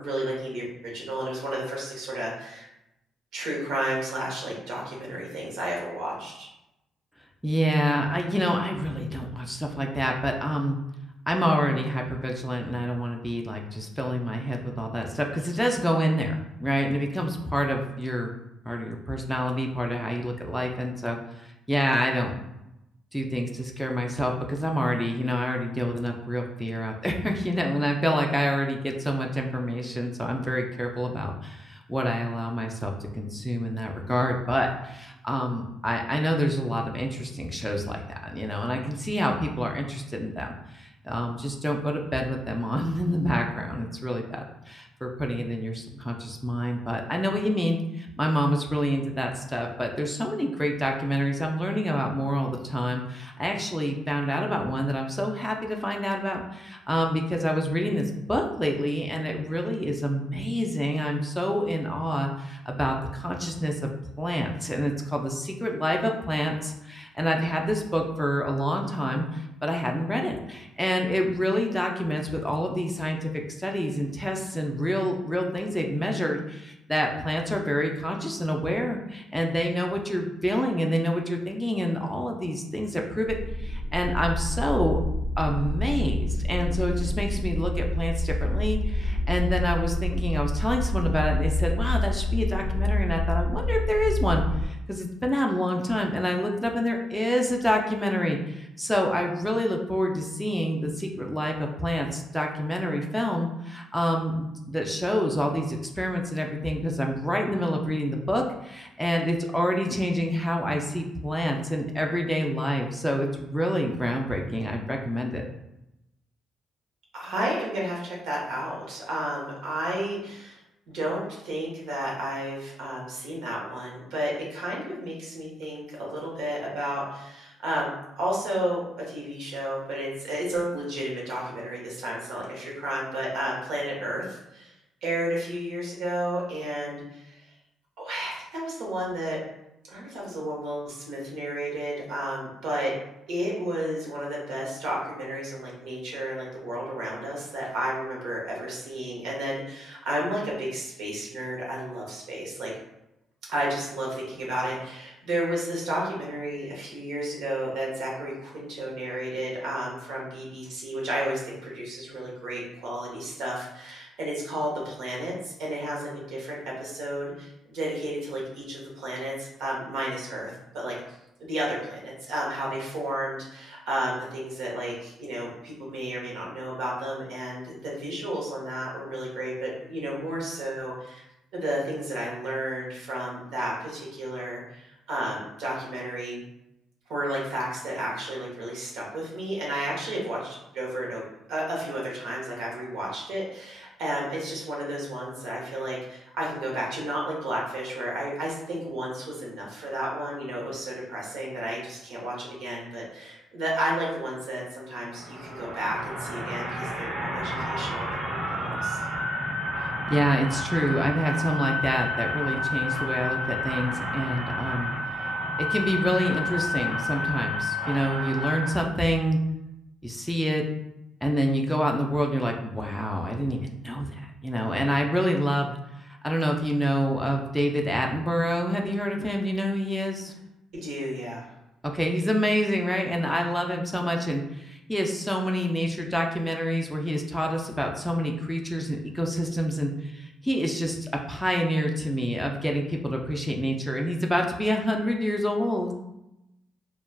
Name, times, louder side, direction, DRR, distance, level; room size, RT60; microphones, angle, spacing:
voice 1, 0.0-2.7 3.3-6.5 117.1-120.6 120.9-134.7 135.0-137.5 138.0-139.4 139.8-142.9 143.3-152.8 153.5-170.9 171.4-181.3 181.5-186.4 187.1-191.2 191.5-209.0 230.7-231.5, right 1 dB, 85° right, -2 dB, 0.8 m, -32 dB
voice 2, 7.4-10.8 11.3-18.3 18.7-22.3 23.1-63.9 64.2-85.0 85.4-115.4 209.8-214.9 215.6-219.4 220.0-220.6 221.2-230.3 231.8-245.9, equal, ahead, 1 dB, 0.4 m, -27 dB
sound 1, 83.3-94.7, left 1 dB, 65° left, 0.4 m, -27 dB
sound 2, 205.1-218.8, left 1 dB, 65° right, 1.2 m, -30 dB
3.1 x 2.2 x 2.2 m, 0.87 s
cardioid pair, 90°, 0 cm